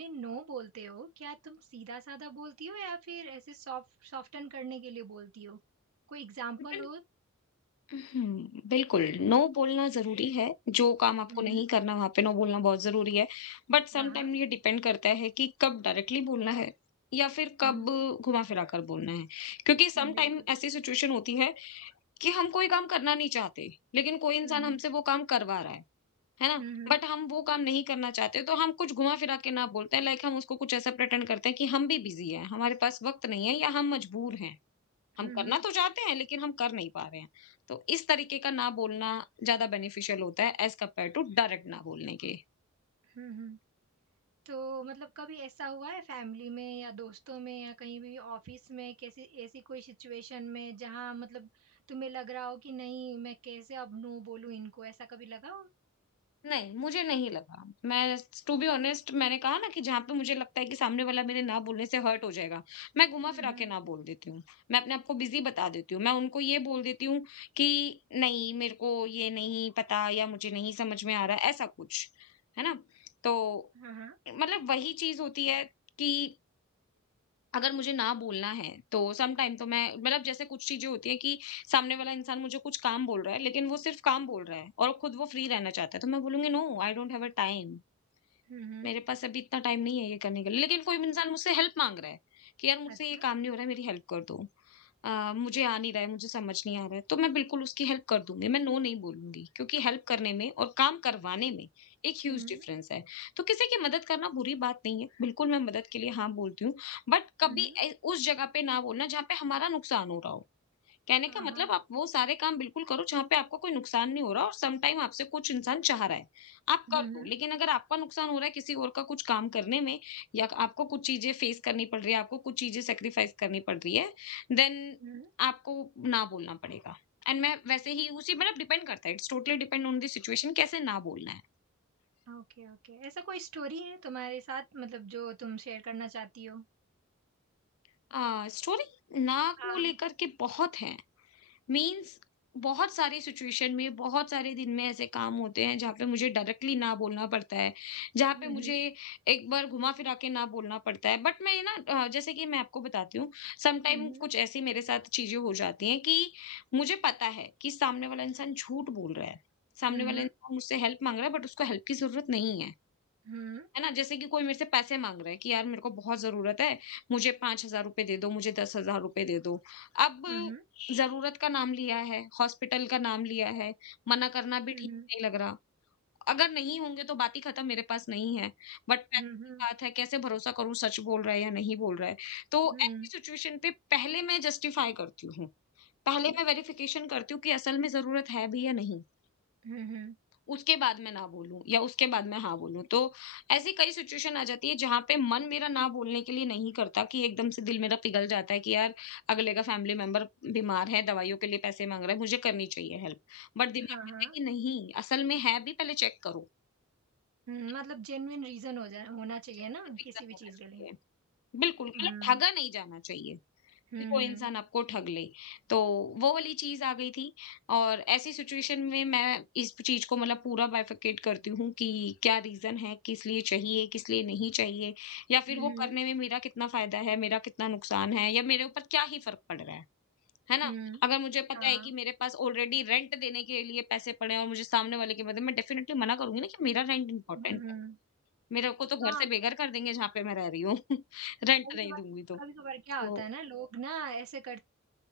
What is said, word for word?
No बोलते हो, क्या तुम सीधा-साधा बोलती हो या फिर ऐसे सॉफ्ट सॉफ्टन करने के लिए बोलती हो? कोई एग्ज़ाम्पल हो? हुँ, बिल्कुल, नो बोलना ज़रूरी है, जो काम आपको हुँ, नहीं करना वहाँ पे नो बोलना बहुत ज़रूरी है। बट सम हाँ, टाइम ये डिपेंड करता है कि कब डायरेक्टली बोलना है या फिर कब हुँ, घुमा-फिरा कर बोलना है। क्योंकि सम टाइम बिल्कुल। ऐसी सिचुएशन होती है कि हम कोई काम करना नहीं चाहते, लेकिन कोई इंसान हुँ, हमसे वो काम करवा रहा है। है ना? हुँ, हुँ, बट हम वो काम नहीं करना चाहते, तो हम कुछ घुमा-फिरा के ना बोलते हैं, लाइक हम उसको कुछ ऐसा प्रिटेंड करते हैं कि हम भी बिज़ी हैं, हमारे पास वक़्त नहीं है या हम मजबूर हैं। हम हुँ, करना हुँ, तो चाहते हैं लेकिन हम कर नहीं पा रहे हैं। तो इस तरीके का ना बोलना ज़्यादा बेनिफिशियल होता है एज़ कम्पेयर टू डायरेक्ट ना बोलने के। हुँ, हुँ। तो मतलब कभी ऐसा हुआ है फैमिली में या दोस्तों में या कहीं भी ऑफिस में कैसी ऐसी कोई सिचुएशन में जहाँ मतलब तुम्हें लग रहा हो कि नहीं मैं कैसे अब नो बोलूँ इनको, ऐसा कभी लगा हो? नहीं, मुझे नहीं लगा। मैं टू बी ऑनेस्ट मैंने कहा ना कि जहाँ पे मुझे लगता है कि सामने वाला मेरे ना बोलने से हर्ट हो जाएगा, मैं हुँ, घुमा-फिरा के हुँ, ना बोल देती हूँ। मैं अपने आप को बिज़ी बता देती हूँ। मैं उनको ये बोल देती हूँ कि नहीं मेरे को ये नहीं पता या मुझे नहीं समझ में आ रहा है, ऐसा कुछ। है ना? तो हाँ, हाँ। मतलब वही चीज़ होती है कि अगर मुझे ना बोलना है तो सम टाइम तो मैं मतलब जैसे कुछ चीजें होती है कि सामने वाला इंसान मुझे कुछ काम बोल रहा है लेकिन वो सिर्फ काम बोल रहा है और खुद वो फ्री रहना चाहता है तो मैं बोलूंगी no I don't have a time. हुँ, हुँ। मेरे पास अभी इतना टाइम नहीं है ये करने के लिए, लेकिन कोई इंसान मुझसे हेल्प मांग रहा है कि यार मुझसे ये अच्छा। काम नहीं हो रहा है मेरी हेल्प कर दो। आ, मुझे आ नहीं रहा है, मुझे समझ नहीं आ रहा है, तो मैं बिल्कुल उसकी हेल्प कर दूंगी, मैं नो नहीं बोलूंगी क्योंकि हेल्प करने में और काम करवाने में एक हुँ, ह्यूज हुँ, डिफरेंस है। तो किसी की मदद करना बुरी बात नहीं है, बिल्कुल मैं मदद के लिए हाँ बोलती हूँ। बट हुँ, कभी हुँ। ऐ- उस जगह पे ना बोलना जहाँ पे हमारा नुकसान हो रहा हो। कहने का हाँ, मतलब हाँ। आप वो सारे काम बिल्कुल करो जहाँ पे आपको कोई नुकसान नहीं हो रहा और सम टाइम आपसे कुछ इंसान चाह रहा है, आप कर हुँ, दो। हुँ। लेकिन अगर आपका नुकसान हो रहा है किसी और का कुछ काम करने में या आपको कुछ चीज़ें फेस करनी पड़ रही है, आपको कुछ चीज़ें सैक्रिफाइस करनी पड़ रही है, देन हुँ, आपको ना बोलना पड़ेगा। एंड मैं वैसे ही उसी मतलब डिपेंड करता है, it's totally depend on the situation कैसे ना बोलना है। Okay, okay. ऐसा कोई स्टोरी है तुम्हारे साथ मतलब जो तुम शेयर करना चाहती हो? अ, स्टोरी ना को हाँ। लेकर के बहुत हैं। मीन्स बहुत सारी सिचुएशन में बहुत सारे दिन में ऐसे काम होते हैं जहाँ पे मुझे डायरेक्टली ना बोलना पड़ता है, जहाँ पे हुँ, मुझे हुँ। एक बार घुमा फिरा के ना बोलना पड़ता है। बट मैं ना अ, जैसे कि मैं आपको बताती हूँ, सम हुँ, टाइम हुँ। कुछ ऐसी मेरे साथ चीजें हो जाती हैं कि मुझे पता है कि सामने वाला इंसान झूठ बोल रहा है, हुँ, सामने वाला हुँ। इंसान मुझसे हेल्प मांग रहा है बट उसको हेल्प की जरूरत नहीं है। हुँ। है ना? जैसे कि कोई मेरे से पैसे माँग रहा है कि यार मेरे को बहुत ज़रूरत है, मुझे पाँच हज़ार रुपए दे दो, मुझे दस हज़ार रुपए दे दो। अब हुँ, हुँ। ज़रूरत का नाम लिया है, हॉस्पिटल का नाम लिया है, मना करना भी हुँ, ठीक हुँ। नहीं लग रहा। अगर नहीं होंगे तो बात ही खत्म, मेरे पास नहीं है। बट पैसे हुँ, की हुँ। बात है, कैसे भरोसा करूँ सच बोल रहा है या नहीं बोल रहा है। तो ऐसी हुँ। सिचुएशन पे पहले मैं जस्टिफाई करती हूँ। पहले मैं वेरिफिकेशन करती हूँ कि असल में ज़रूरत है भी या नहीं। हुँ, हुँ। उसके बाद मैं ना बोलूँ या उसके बाद मैं हाँ बोलूँ। तो ऐसी कई सिचुएशन आ जाती है जहाँ पे मन मेरा ना बोलने के लिए नहीं करता कि एकदम से दिल मेरा पिघल जाता है कि यार अगले का फैमिली मेंबर बीमार है, दवाइयों के लिए पैसे माँग रहा है, मुझे करनी चाहिए हेल्प। बट दिमाग हाँ, कहता है हाँ। कि नहीं, असल में है भी, पहले चेक करो। हुँ, मतलब जेन्युइन रीज़न हो जाए होना चाहिए ना रीज़न किसी भी होना चीज़ के लिए। चाहिए। बिल्कुल, मतलब हुँ। ठगा नहीं जाना चाहिए। कि हुँ, कोई हुँ। इंसान आपको ठग ले। तो वो वाली चीज़ आ गई थी और ऐसी सिचुएशन में मैं इस चीज़ को मतलब पूरा बाइफरकेट करती हूँ कि क्या रीज़न है, किस लिए चाहिए, किस लिए नहीं चाहिए या फिर हुँ, वो हुँ। करने में मेरा कितना फ़ायदा है, मेरा कितना नुकसान है या मेरे ऊपर क्या ही फ़र्क पड़ रहा है। है ना? हुँ। अगर मुझे पता है कि हाँ। मेरे पास ऑलरेडी रेंट देने के लिए पैसे पड़े हैं और मुझे सामने वाले के बदले में डेफिनिटली मना करूँगी ना कि मेरा रेंट हुँ, इम्पोर्टेंट है। हुँ। मेरे को तो घर हाँ, से बेघर कर देंगे जहाँ पे मैं रह रही हूँ, रेंट नहीं कभी-कभार दूँगी तो। कभी-कभार क्या होता तो है ना लोग ना ऐसे कर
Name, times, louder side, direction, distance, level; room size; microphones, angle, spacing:
voice 1, 0.0-5.6 6.1-7.0 11.3-11.7 13.9-14.3 17.6-17.9 20.0-20.2 24.4-24.8 26.6-27.0 35.2-35.6 43.1-43.6 44.5-55.7 63.3-63.7 73.8-74.2 88.5-88.9 92.9-93.2 102.3-102.6 107.4-107.8 111.3-111.7 116.9-117.3 125.0-125.3 132.3-136.6 139.6-140.0 148.3-148.8 153.9-154.3 159.9-160.3 163.2-163.7 170.3-170.6 174.7-175.1 179.1-179.7 182.7-183.1 189.6-190.2 203.9-204.4 207.5-210.9 211.9-212.4 213.9-214.5 225.5-226.0 230.6-231.0 231.5-231.9 237.3-238.0 239.0-239.3 241.6-242.0 242.4-244.6, right 6 dB, 80° right, 0.5 m, -41 dB
voice 2, 7.9-16.7 17.1-21.9 22.2-25.8 26.4-34.6 35.2-42.4 56.4-64.4 64.7-72.1 72.6-72.8 73.2-73.7 74.3-75.7 76.0-76.3 77.5-87.8 88.8-94.5 95.0-101.7 102.0-110.4 111.1-125.0 125.4-127.0 127.3-131.4 138.1-141.0 141.7-142.1 142.5-159.4 159.8-162.7 163.7-170.5 170.8-175.6 176.3-179.2 179.6-185.5 186.1-189.0 190.5-204.0 204.3-206.5 210.8-211.0 211.5-213.4 214.1-229.8 230.5-230.7 231.0-237.6 238.5-242.4 243.0-243.2, left 9 dB, 80° left, 0.4 m, -31 dB
3.8 x 3.4 x 2.8 m
head